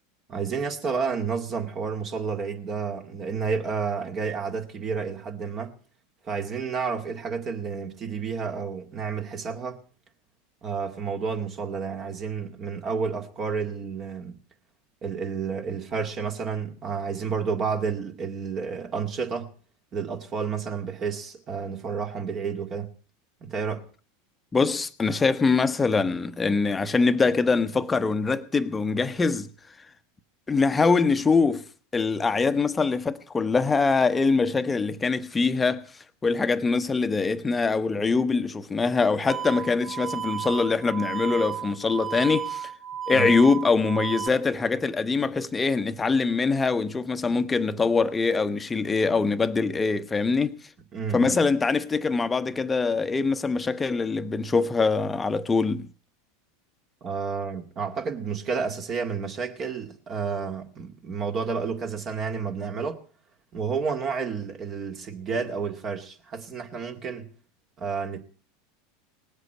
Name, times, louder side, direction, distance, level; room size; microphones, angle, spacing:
voice 1, 0.3-5.7 6.2-9.8 10.6-14.4 15.0-19.5 19.9-22.9 23.4-23.9 43.1-43.4 50.9-51.4 57.0-63.0 63.5-67.3 67.8-68.2, right 5 dB, 40° right, 2.1 m, -30 dB
voice 2, 24.5-29.5 30.5-31.6 31.9-35.9 36.2-42.7 43.1-50.6 51.1-55.9, left 4 dB, 20° left, 1.0 m, -23 dB
sound 1, 39.3-44.3, right 8 dB, 15° right, 0.9 m, -33 dB
19.0 x 8.1 x 7.9 m
hypercardioid pair, 90°, 0 cm